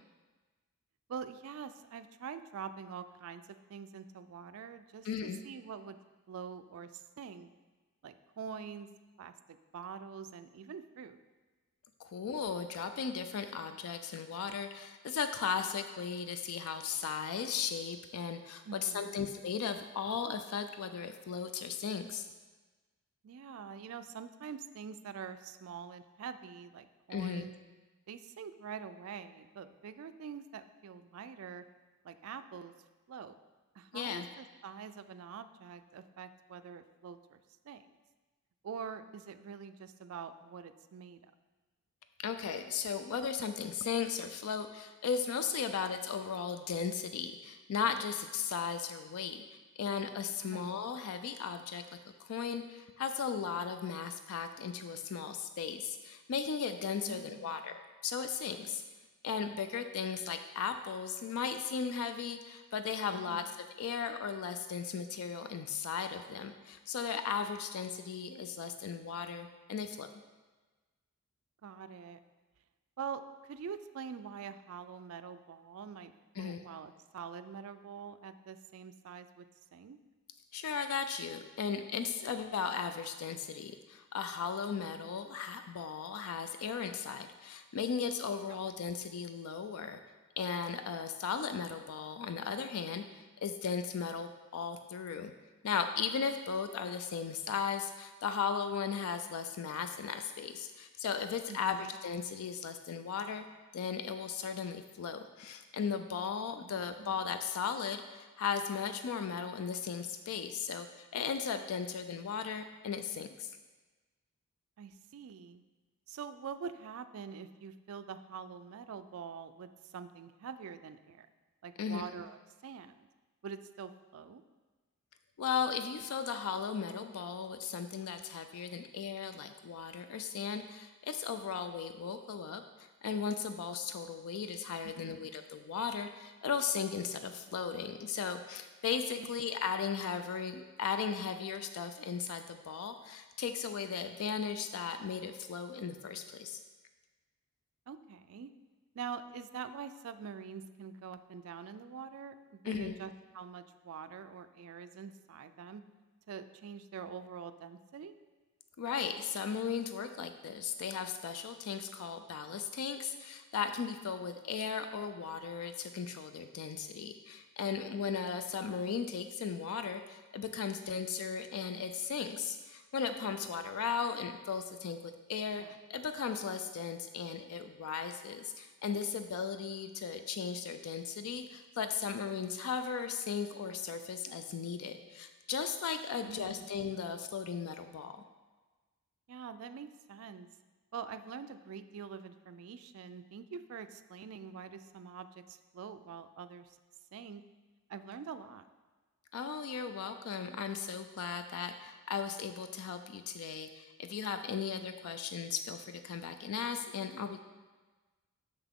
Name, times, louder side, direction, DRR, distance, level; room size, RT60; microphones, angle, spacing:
voice 1, 1.1-6.0 6.3-7.5 8.0-8.9 9.2-11.2 18.7-19.2 23.2-27.5 28.1-31.7 32.0-32.7 33.1-33.4 33.8-37.4 37.6-37.8 38.6-41.2 50.5-50.7 57.1-57.7 63.3-63.5 71.6-72.2 73.0-79.5 79.7-80.0 88.5-88.6 101.5-102.0 106.5-107.1 114.8-115.6 116.1-121.3 121.6-123.1 123.4-124.4 134.8-135.2 139.2-139.3 147.9-148.5 148.9-155.8 156.3-158.1 175.5-175.8 186.2-186.7 189.3-190.5 190.9-196.8 197.1-197.4 197.9-198.7, right 6 dB, 70° right, 11 dB, 0.3 m, -45 dB
voice 2, 5.0-5.4 12.0-22.3 27.1-27.4 33.9-34.3 42.2-49.4 49.8-51.8 52.2-57.7 58.0-58.8 59.2-63.4 63.8-70.1 76.4-76.6 80.5-90.0 90.4-95.3 95.6-103.4 103.7-113.6 121.8-122.0 125.4-146.6 152.7-152.9 158.8-175.6 175.9-188.2 199.3-207.4, left 6 dB, 75° left, 9 dB, 0.4 m, -36 dB
6.6 x 5.8 x 3.6 m, 1.3 s
head